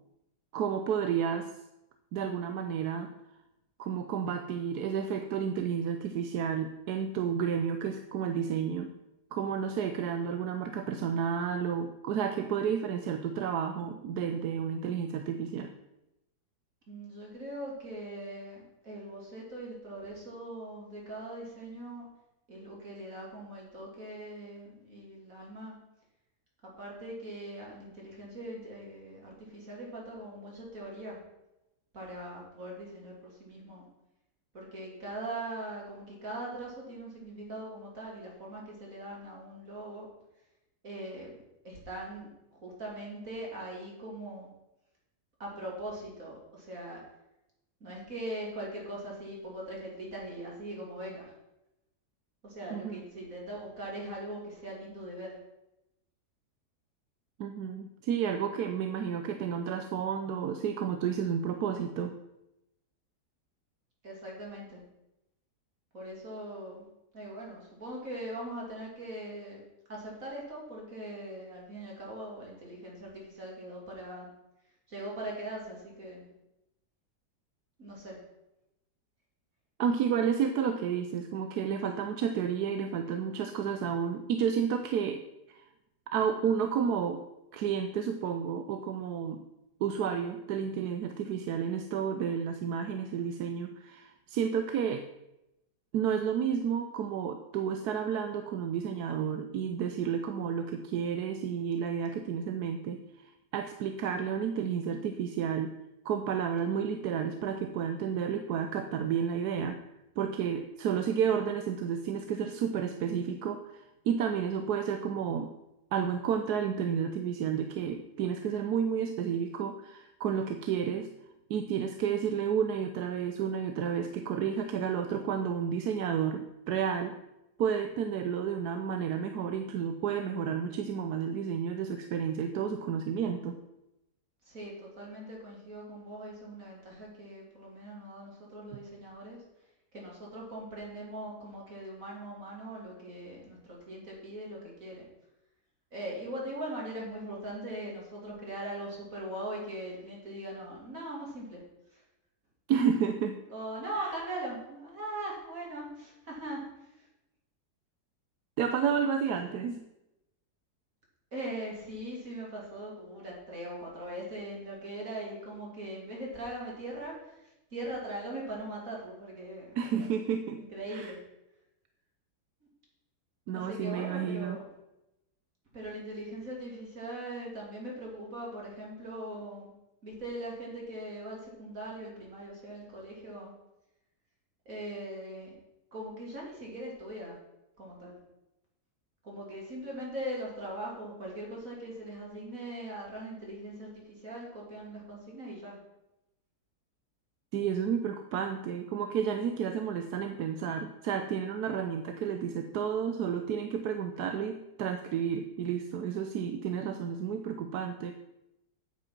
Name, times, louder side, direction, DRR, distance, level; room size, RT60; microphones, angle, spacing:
voice 1, 0.5-1.5 2.1-3.1 3.8-8.9 9.3-15.7 52.7-53.0 57.4-62.1 79.8-85.2 85.5-85.6 86.1-87.2 87.5-89.4 89.8-95.1 95.9-105.7 106.0-109.8 110.2-115.5 115.9-121.1 121.5-127.2 127.6-133.6 152.7-153.4 154.0-154.1 158.6-159.8 169.8-170.6 170.9-171.1 173.5-174.6 197.5-208.1, right 7 dB, 75° right, 7 dB, 1.2 m, -31 dB
voice 2, 16.9-22.1 22.5-25.8 26.6-31.2 31.9-33.8 34.5-40.1 40.8-41.4 41.6-44.5 45.4-47.0 47.8-51.3 52.4-55.3 64.0-64.8 65.9-66.9 67.1-69.6 69.9-74.3 74.9-76.3 77.8-78.2 134.4-139.4 139.9-145.0 145.9-151.6 151.9-152.0 153.5-157.1 159.2-159.7 161.3-170.2 170.5-171.2 173.5-174.7 175.7-179.7 180.0-183.5 184.6-185.5 185.9-187.4 187.8-188.2 189.2-195.7, right 1 dB, 55° right, -3 dB, 3.3 m, -41 dB
8.6 x 7.9 x 6.0 m, 0.91 s
omnidirectional pair, 1.8 m